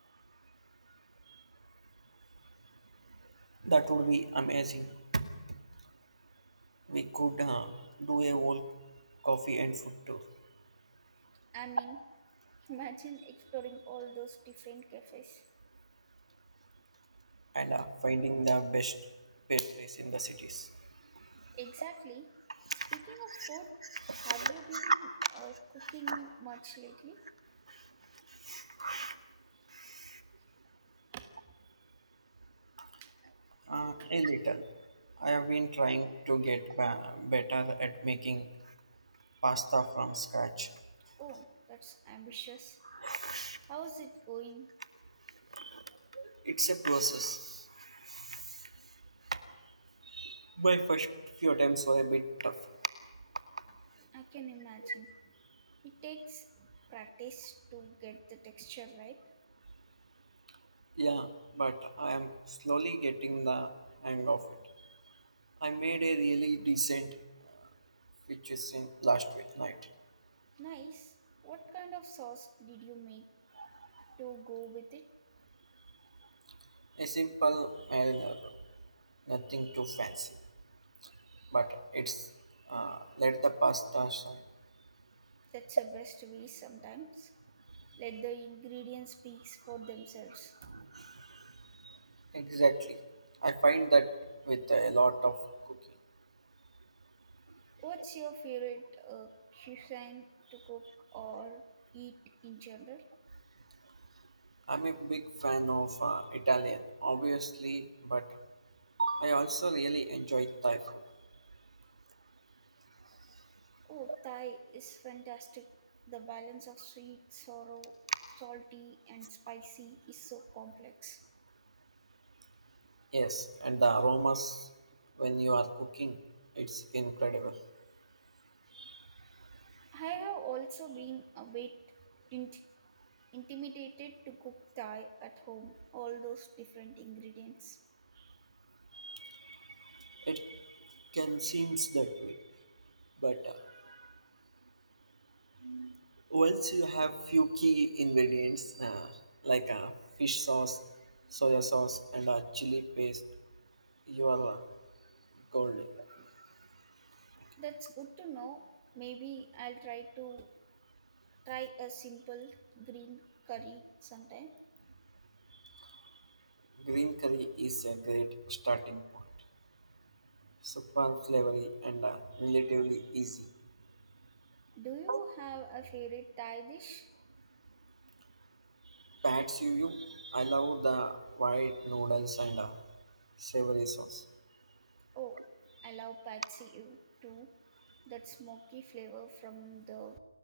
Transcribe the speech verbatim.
That would be amazing. We could uh, do a whole coffee and food tour. I mean, imagine exploring all those different cafes. And uh, finding the best pastries in the cities. Exactly. Speaking of food, have you been uh, cooking much lately? Uh, a little. I have been trying to get ba- better at making pasta from scratch. Oh, that's ambitious. How's it going? It's a process. My first few attempts were a bit tough. I can imagine. It takes practice to get the texture right. Yeah, but I am slowly getting the hang of it. I made a really decent fettuccine last week night. Nice. What kind of sauce did you make to go with it? A simple marinara, nothing too fancy, but it's uh, let the pasta shine. That's the best way sometimes. Let the ingredients speak for themselves. Exactly. I find that with a lot of cooking. What's your favorite uh, cuisine to cook or eat in general? I'm a big fan of uh, Italian, obviously, but I also really enjoy Thai food. Oh, Thai is fantastic. The balance of sweet, sour, salty, and spicy is so complex. Yes, and the aromas when you are cooking, it's incredible. I have also been a bit int- intimidated to cook Thai at home, all those different ingredients. It can seems that way, but uh, once you have few key ingredients uh, like uh, fish sauce, soya sauce, and a chili paste, you are uh, golden. That's good to know. Maybe I'll try to try a simple green curry sometime. Green curry is a great starting point. Super flavory and uh, relatively easy. Do you have a favorite Thai dish? Pad see you. I love the white noodles and uh, savory sauce. Oh, I love pad see ew too. That smoky flavor from the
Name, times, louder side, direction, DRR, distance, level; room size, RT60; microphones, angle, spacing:
voice 1, 3.6-5.2 6.9-7.7 8.0-8.6 9.2-9.8 10.1-10.2 17.5-18.9 19.5-20.7 22.8-23.0 23.4-23.5 24.1-25.0 26.1-26.2 28.5-29.2 29.7-30.2 32.8-32.9 33.7-34.6 35.2-38.5 39.4-40.7 42.9-43.6 45.6-45.8 46.1-48.4 49.3-49.4 50.1-51.1 51.4-52.6 54.8-54.9 61.0-62.3 62.6-63.7 64.0-64.4 65.6-67.1 68.3-69.8 73.6-73.7 77.0-78.4 79.3-80.3 81.5-82.2 82.7-84.4 90.7-91.3 92.3-93.0 93.4-94.1 94.5-95.4 104.7-108.2 109.0-110.8 123.1-124.6 125.2-126.2 126.6-127.5 128.7-129.0 138.9-139.6 140.2-140.6 141.1-142.4 143.2-143.6 143.9-144.0 145.6-145.9 146.3-149.2 149.4-149.9 150.2-150.8 151.3-153.2 154.1-154.6 155.5-155.9 166.8-169.2 170.6-173.5 175.1-175.2 179.2-182.8 183.4-184.2, right 3 dB, 85° right, 11 dB, 2.2 m, -31 dB
voice 2, 11.5-12.0 12.7-15.4 21.5-22.2 22.9-23.7 24.2-25.1 25.3-25.5 25.9-27.2 31.1-31.3 33.0-33.1 34.0-34.1 39.2-39.4 41.2-42.8 43.7-44.7 54.1-55.1 55.8-59.2 70.6-71.1 71.4-73.3 74.2-75.0 76.9-77.0 81.3-81.6 85.5-87.3 88.0-90.5 97.8-100.3 100.5-100.8 101.1-101.6 101.9-102.1 102.4-103.0 113.9-115.7 116.1-117.9 118.4-121.2 129.9-131.7 132.3-132.6 133.3-137.8 138.1-138.4 155.7-155.8 156.2-156.3 157.6-158.6 158.9-160.5 161.4-164.5 165.5-165.6 172.3-172.6 174.7-177.1 185.1-185.4 185.8-187.5 188.1-190.2, right 9 dB, 20° right, 9 dB, 1.4 m, -44 dB
29.0 x 13.5 x 9.6 m, 1.1 s
hypercardioid pair, 170°, 3 cm